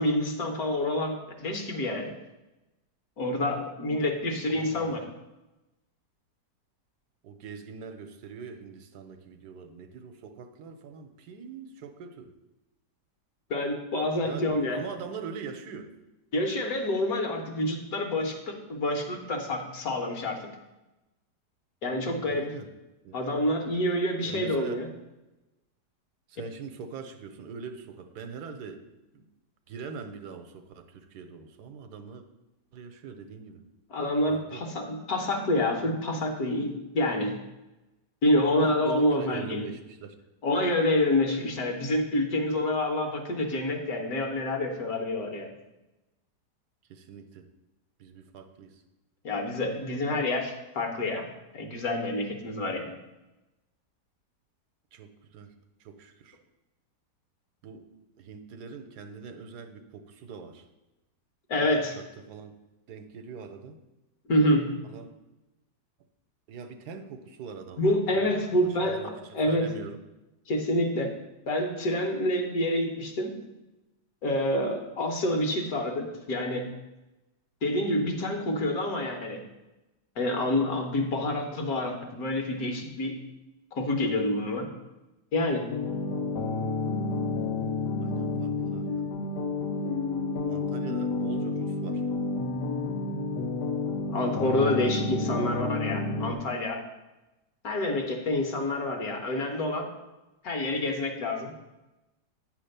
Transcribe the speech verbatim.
Hindistan falan oralar leş gibi yani. Orada millet bir sürü insan var. O gezginler gösteriyor ya Hindistan'daki videoları. Nedir o sokaklar falan pis, çok kötü. Ben bazen yani, diyorum yani. Ama adamlar öyle yaşıyor. Yaşıyor ve normal artık vücutları bağışıklık, bağışıklık da sa sağlamış artık. Yani çok garip. Adamlar iyi öyle bir şey de oluyor. Sen şimdi sokağa çıkıyorsun, öyle bir sokak. Ben herhalde giremem bir daha o sokağa Türkiye'de olsa ama adamlar yaşıyor dediğin gibi. Adamlar pasa pasaklı ya, pasaklı yani. Bilmiyorum, onlar da normal değil. Ona göre de evrimleşmişler. Bizim ülkemiz ona vallahi bakınca cennet yani. Ne, neler yapıyorlar diyorlar yani. Kesinlikle. Biz bir farklıyız. Ya bize, bizim her yer farklı ya. Yani güzel memleketimiz var yani. Çok güzel. Çok şükür. Bu Hintlilerin kendine özel bir kokusu da var. Evet. Uçakta falan denk geliyor arada. Hı hı. Adam, ya bir ten kokusu var adamda. Bu, evet bu ben evet kesinlikle. Ben trenle bir yere gitmiştim. Ee, Asyalı bir çift vardı. Yani dediğim gibi bir ten kokuyordu ama yani, yani bir baharatlı baharatlı böyle bir değişik bir koku geliyordu burnuma. Yani orada da değişik insanlar var ya, Antalya. Her memlekette insanlar var ya. Önemli olan her yeri gezmek lazım.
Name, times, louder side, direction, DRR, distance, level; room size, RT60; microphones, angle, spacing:
voice 1, 0.0-2.1 3.2-5.0 13.5-14.8 16.3-20.4 21.8-22.5 23.1-24.9 33.9-37.4 38.2-39.6 40.4-45.5 49.2-51.3 51.5-52.9 61.5-62.0 64.3-64.8 67.8-69.7 70.5-71.1 71.5-73.4 74.2-76.7 77.6-79.4 80.2-83.2 83.7-84.7 85.3-85.7 94.1-96.8 97.6-99.9 100.4-101.5, left 1 dB, 60° left, 3 dB, 1.4 m, -27 dB
voice 2, 4.5-5.0 7.2-12.3 14.2-15.9 22.3-22.7 23.0-23.2 24.2-24.8 26.3-28.8 29.1-29.3 29.7-32.2 32.7-33.6 34.3-34.6 38.6-40.1 46.9-47.5 48.0-48.8 54.9-55.5 55.8-56.4 57.6-57.9 58.2-60.7 61.6-62.5 62.9-63.8 64.9-65.1 66.5-68.3 68.6-69.1 69.5-70.0 88.0-89.1 90.5-92.0, right 5 dB, 75° right, 8 dB, 1.2 m, -42 dB
sound 1, 85.7-96.3, left 3 dB, 75° left, 1.3 m, -30 dB
9.3 x 3.4 x 6.6 m, 1.0 s
omnidirectional pair, 1.8 m